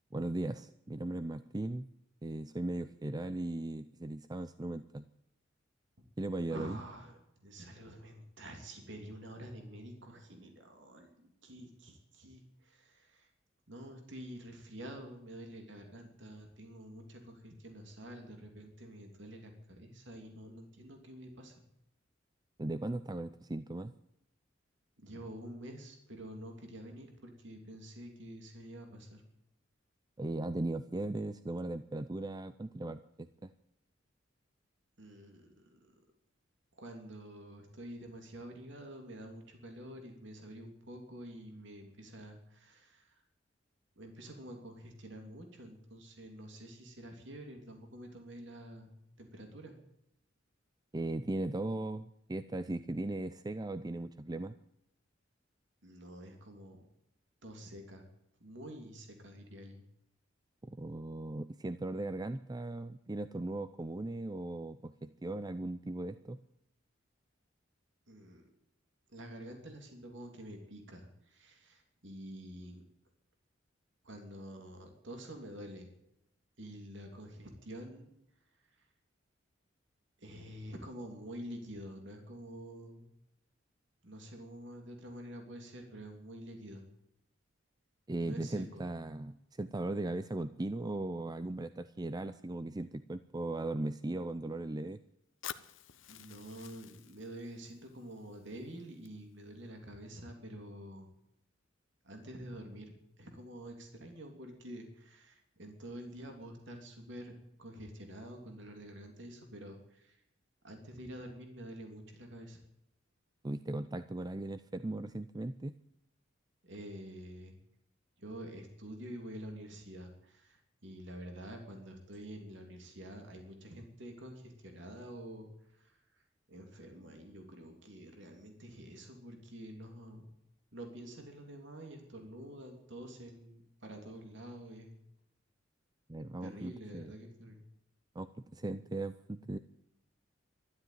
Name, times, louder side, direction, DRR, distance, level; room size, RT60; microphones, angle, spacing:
voice 1, 0.1-1.9 2.2-5.1 6.2-6.8 22.6-23.9 30.2-33.5 50.9-54.5 60.6-66.4 88.1-95.0 113.4-115.8 136.1-137.1 138.1-139.6, right 2 dB, 20° right, 12 dB, 0.5 m, -38 dB
voice 2, 6.5-13.3 13.7-21.5 25.0-29.2 35.0-36.0 36.8-43.2 44.0-49.8 55.8-56.8 57.4-58.0 58.4-59.8 68.1-68.5 69.1-72.8 74.0-75.9 76.6-78.1 78.7-78.8 80.2-83.1 84.0-86.8 88.2-88.8 96.1-101.1 102.0-110.2 110.6-112.6 116.6-117.5 118.2-126.0 126.5-130.3 130.7-134.9 136.4-137.6, right 1 dB, 65° right, 4 dB, 2.9 m, -48 dB
Fire, 95.4-99.4, left 10 dB, 75° left, 0.9 m, -50 dB
13.0 x 12.0 x 9.3 m, 0.82 s
head